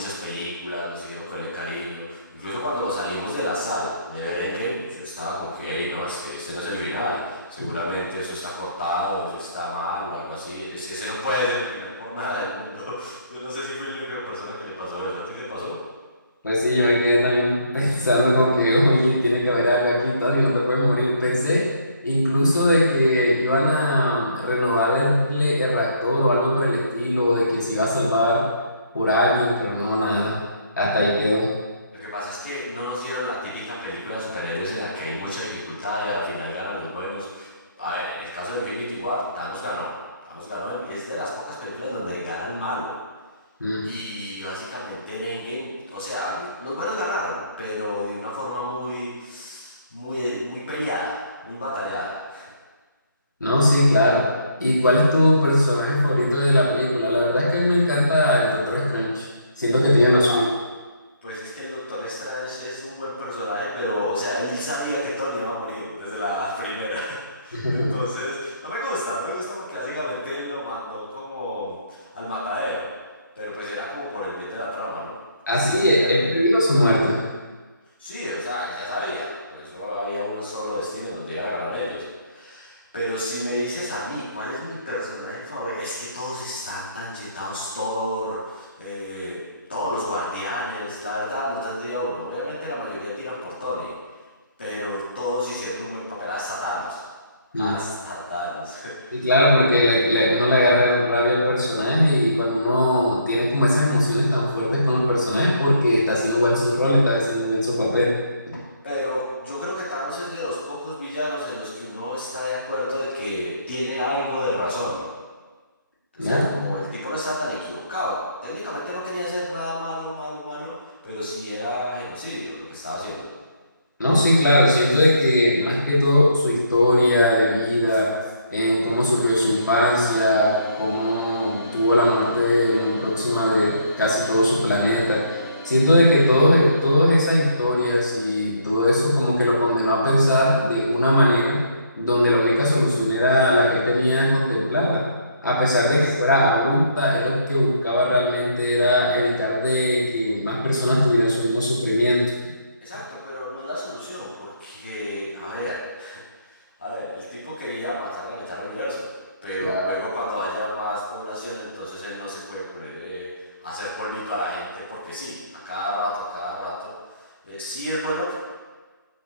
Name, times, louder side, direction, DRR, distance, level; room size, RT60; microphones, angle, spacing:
voice 1, 0.0-15.8 32.0-39.9 40.2-43.0 43.8-52.5 60.2-60.5 61.2-72.9 73.4-75.1 75.7-76.3 78.0-89.4 89.7-93.9 94.6-97.0 97.5-99.3 108.8-115.0 116.1-123.3 145.8-146.1 152.8-159.1 159.4-168.3, left 1 dB, 35° left, -10 dB, 2.1 m, -30 dB
voice 2, 16.4-21.6 22.0-28.4 28.9-30.4 30.8-31.5 43.6-43.9 53.4-54.2 54.6-59.3 59.6-60.5 67.5-68.0 75.5-77.2 97.5-97.7 99.1-108.1 108.5-108.6 116.2-116.7 124.0-128.1 128.5-141.6 142.0-145.0 145.4-152.2 159.6-159.9, left 1 dB, 60° left, -5 dB, 2.7 m, -19 dB
sound 1, 128.6-138.9, equal, 15° left, 0.8 m, -39 dB
7.8 x 5.5 x 6.3 m, 1.4 s
figure-of-eight pair, 180°, 11 cm